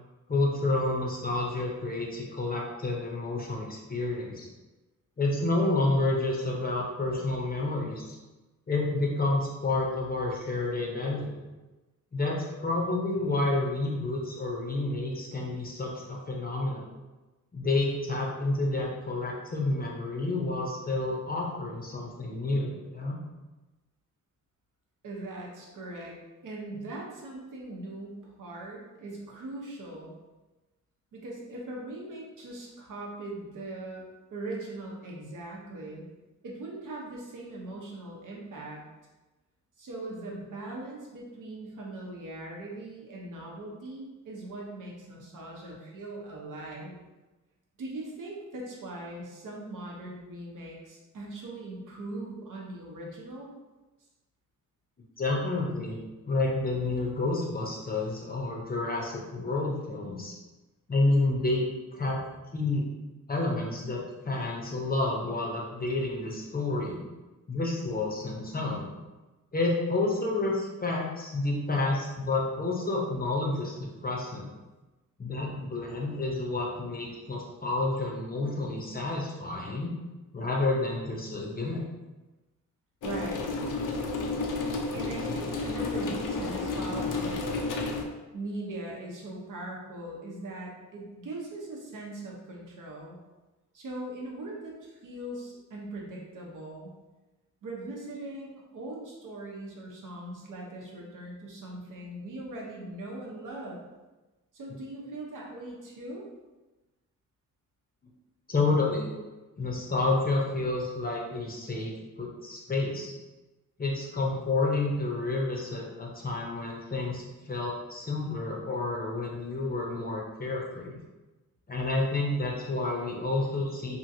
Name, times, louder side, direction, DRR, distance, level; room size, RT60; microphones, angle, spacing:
voice 1, 0.3-4.5 5.2-8.2 8.7-11.4 12.1-16.8 17.5-23.2 55.2-60.3 60.9-61.7 61.9-62.2 62.5-62.9 63.3-67.0 67.5-68.9 69.5-74.5 75.2-79.9 80.3-81.9 108.5-109.1 109.6-113.1 113.8-121.0 121.7-124.0, left 2 dB, 30° left, -2 dB, 0.6 m, -29 dB
voice 2, 25.0-30.1 31.1-34.0 34.3-36.1 36.4-38.8 39.8-47.0 47.8-53.5 83.0-83.5 84.9-87.4 87.7-93.2 93.7-96.9 97.6-103.8 104.5-106.3, right 2 dB, 75° right, -3 dB, 0.8 m, -40 dB
sound 1, 83.0-88.0, left 3 dB, 70° left, 0.5 m, -31 dB
2.9 x 2.6 x 2.6 m, 1.1 s
wide cardioid pair, 105°, 32 cm